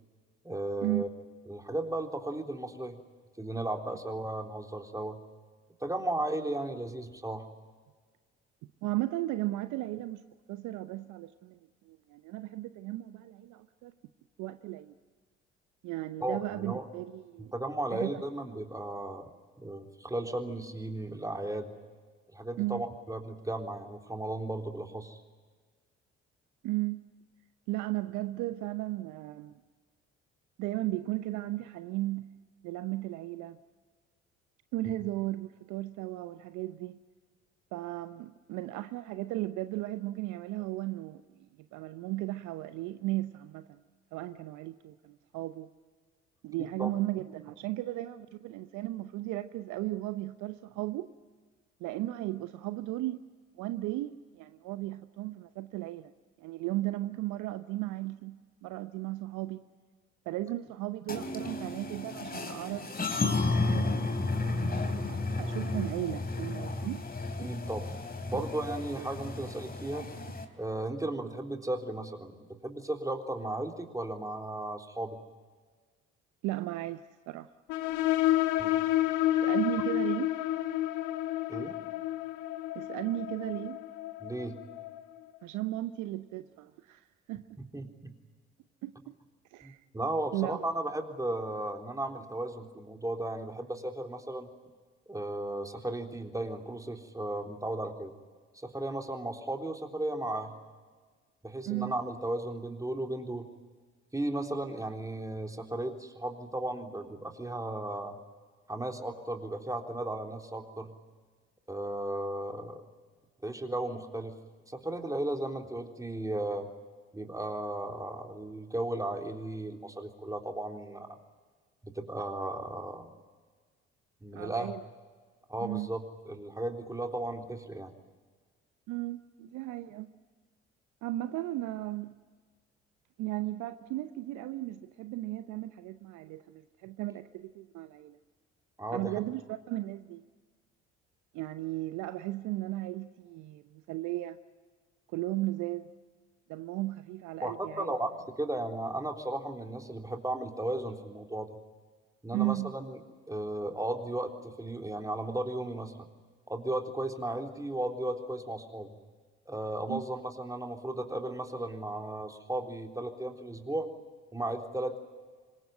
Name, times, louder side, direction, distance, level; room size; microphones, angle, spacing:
voice 1, 0.4-1.1 1.5-3.0 3.4-5.2 5.8-7.5 16.2-16.8 17.4-19.3 19.6-21.7 22.3-25.2 46.6-46.9 67.4-67.9 68.2-70.1 70.6-75.2 78.6-78.8 81.5-81.8 84.2-84.6 87.6-88.1 89.6-94.5 95.1-98.1 98.5-100.5 101.4-103.5 104.1-108.2 108.7-110.9 111.7-112.8 113.4-114.4 114.7-116.7 117.1-121.2 121.8-123.1 124.2-124.7 125.5-127.9 138.8-139.2 147.4-151.6 152.2-153.0 153.3-156.1 156.5-158.9 159.5-163.9 164.3-165.0, right 1 dB, 10° right, 3.6 m, -35 dB
voice 2, 8.8-10.2 10.5-11.6 11.8-13.9 14.4-14.9 15.8-17.5 17.9-18.2 22.6-22.8 26.6-27.0 27.7-29.6 30.6-32.3 32.6-33.6 34.7-37.0 37.7-43.8 44.1-45.7 46.4-51.1 51.8-53.2 53.6-56.1 56.4-59.6 60.3-62.9 65.1-67.0 68.3-68.5 68.9-69.0 70.2-70.3 76.4-77.5 79.4-80.3 82.7-83.8 85.4-87.4 88.8-89.1 89.5-89.8 90.3-90.6 101.7-101.9 124.3-124.8 125.6-125.9 128.9-130.1 131.0-132.1 133.2-138.2 138.9-140.2 141.3-144.4 145.1-145.9 146.5-147.9 152.3-152.7 159.9-160.0, right 17 dB, 60° right, 0.8 m, -35 dB
sound 1, 61.1-70.5, left 2 dB, 25° left, 3.4 m, -33 dB
sound 2, 77.7-85.0, left 14 dB, 65° left, 1.4 m, -30 dB
26.0 x 22.0 x 9.2 m
figure-of-eight pair, 50°, 34 cm